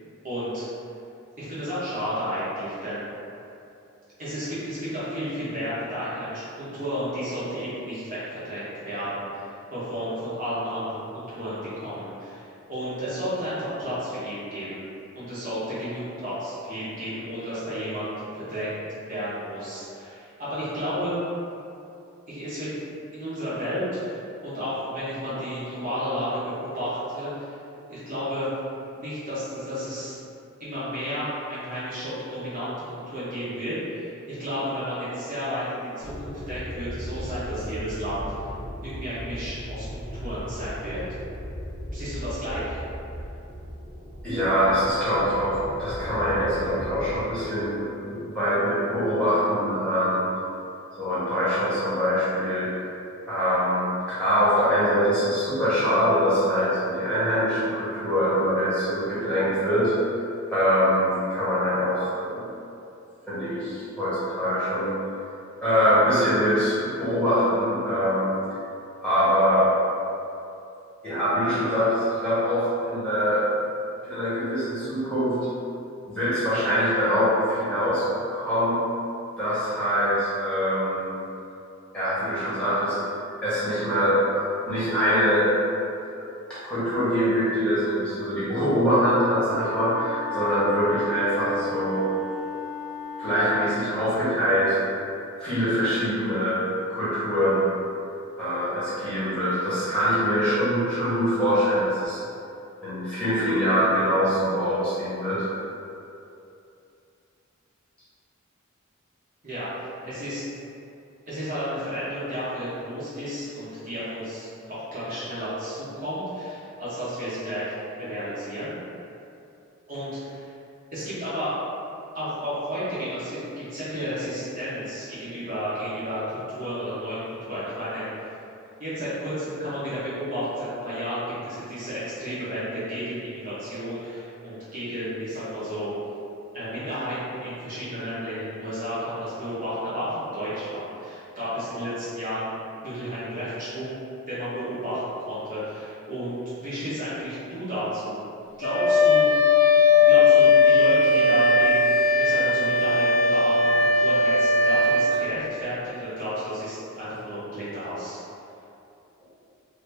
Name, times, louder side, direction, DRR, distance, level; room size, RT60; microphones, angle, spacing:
voice 1, 0.2-0.6 1.4-3.1 4.2-14.8 15.1-18.7 19.0-21.2 22.3-22.7 23.1-27.6 27.9-28.5 28.9-30.2 30.6-38.5 38.8-41.0 41.9-42.8 109.4-109.7 110.0-110.4 111.3-117.7 118.0-118.7 119.9-120.5 120.9-121.5 122.1-127.2 127.5-128.0 128.8-135.9 136.5-142.6 142.8-144.0 144.3-148.2 148.6-149.5 150.0-158.2, equal, 40° right, -11 dB, 1.0 m, -32 dB
sound 1, 36.0-47.1, equal, 40° left, 0.8 m, -37 dB
voice 2, 44.2-50.3 51.0-52.7 53.3-60.2 60.5-62.5 63.3-64.9 65.6-68.3 69.0-69.7 71.0-73.6 74.0-75.4 76.1-78.0 78.3-78.8 79.4-81.1 81.9-83.0 83.4-85.6 86.1-92.1 93.2-94.8 95.4-96.6 96.9-97.7 98.4-102.2 102.8-105.5, equal, 5° left, -13 dB, 1.2 m, -24 dB
Wind instrument woodwind instrument, 89.3-93.7, left 2 dB, 75° right, 0.4 m, -35 dB
Wind instrument woodwind instrument 2, 148.6-155.2, left 3 dB, 60° left, 0.4 m, -18 dB
2.8 x 2.7 x 3.4 m, 2.7 s
head